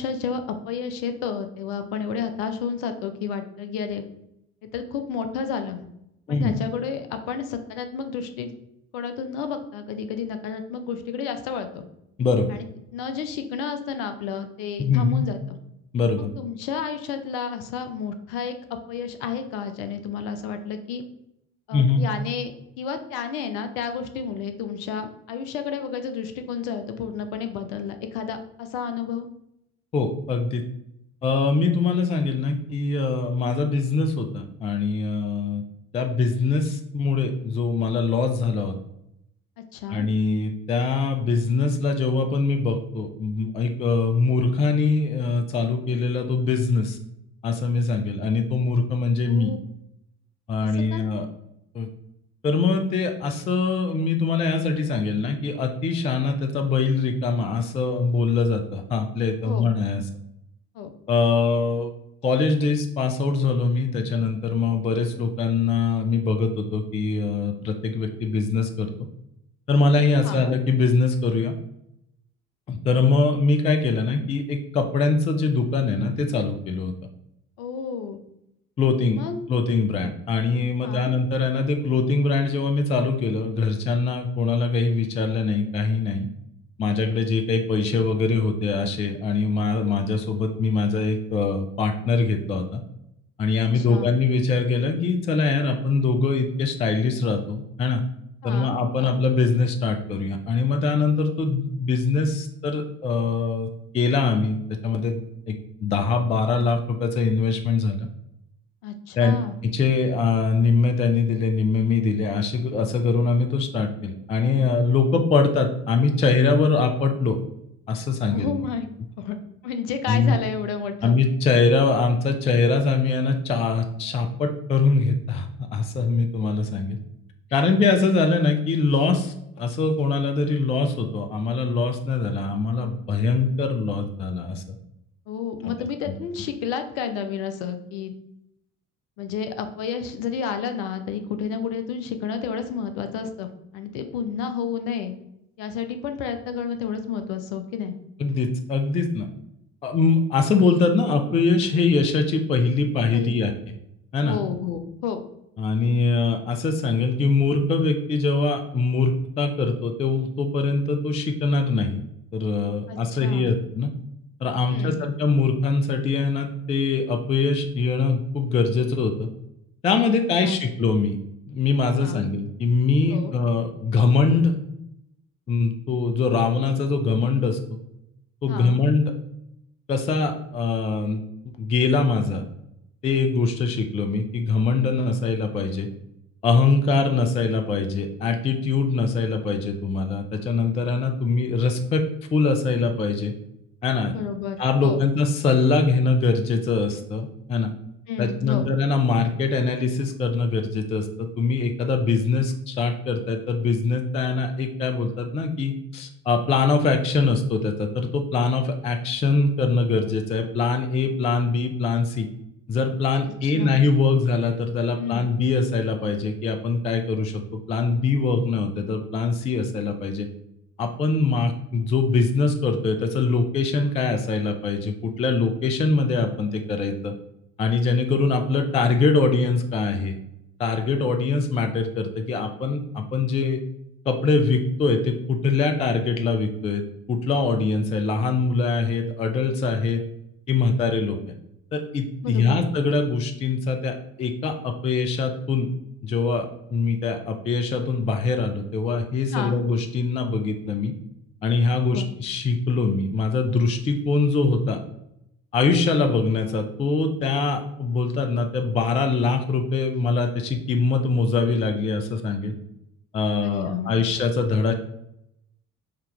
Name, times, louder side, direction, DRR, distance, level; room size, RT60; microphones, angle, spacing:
voice 1, 0.0-4.1 4.6-5.8 6.3-8.5 8.9-11.8 12.5-12.7 12.9-15.4 16.2-21.0 21.7-22.5 22.8-29.3 39.7-40.1 49.2-49.6 50.7-51.0 59.4-59.7 60.8-60.9 70.2-70.6 77.6-78.2 79.1-79.4 80.8-81.1 93.8-94.1 98.4-99.2 108.8-109.5 118.3-118.9 119.2-119.4 119.6-121.2 127.5-127.6 135.3-138.1 139.2-145.1 145.6-148.0 153.1-153.3 154.2-155.2 162.9-163.5 164.6-165.0 170.4-170.6 172.0-172.3 173.1-173.3 178.5-178.8 194.1-195.0 198.1-198.7 213.5-213.8 215.0-215.3 242.2-242.6 249.3-249.6 251.9-252.1 263.4-263.9, left 7 dB, 55° left, 8 dB, 0.6 m, -31 dB
voice 2, 14.8-15.3 15.9-16.3 21.7-22.1 29.9-30.6 31.2-35.6 35.9-38.8 39.9-47.0 47.4-49.5 50.5-51.3 51.7-51.9 52.4-60.0 61.1-61.9 62.2-68.9 69.7-71.5 72.7-76.9 78.8-79.2 79.5-86.3 86.8-92.8 93.4-98.0 98.4-104.6 104.8-108.1 109.2-109.4 109.7-117.4 117.9-118.5 120.1-120.4 121.0-127.0 127.5-134.8 135.6-135.7 136.1-136.2 148.2-149.3 149.8-153.7 154.1-154.4 155.6-162.0 162.3-163.9 164.4-169.3 169.8-171.2 171.5-174.6 175.5-177.8 178.4-179.1 179.9-181.2 181.6-182.4 183.0-185.9 186.4-192.0 192.3-193.3 193.8-194.1 194.6-197.7 198.2-212.3 212.7-220.3 220.8-227.1 227.6-230.2 230.6-233.6 234.1-240.0 240.5-241.3 241.7-245.7 246.0-250.9 251.4-254.8 255.5-262.5 263.1-264.7, left 4 dB, 15° left, 6 dB, 0.3 m, -23 dB
3.5 x 2.8 x 4.5 m, 0.78 s
figure-of-eight pair, 50°, 42 cm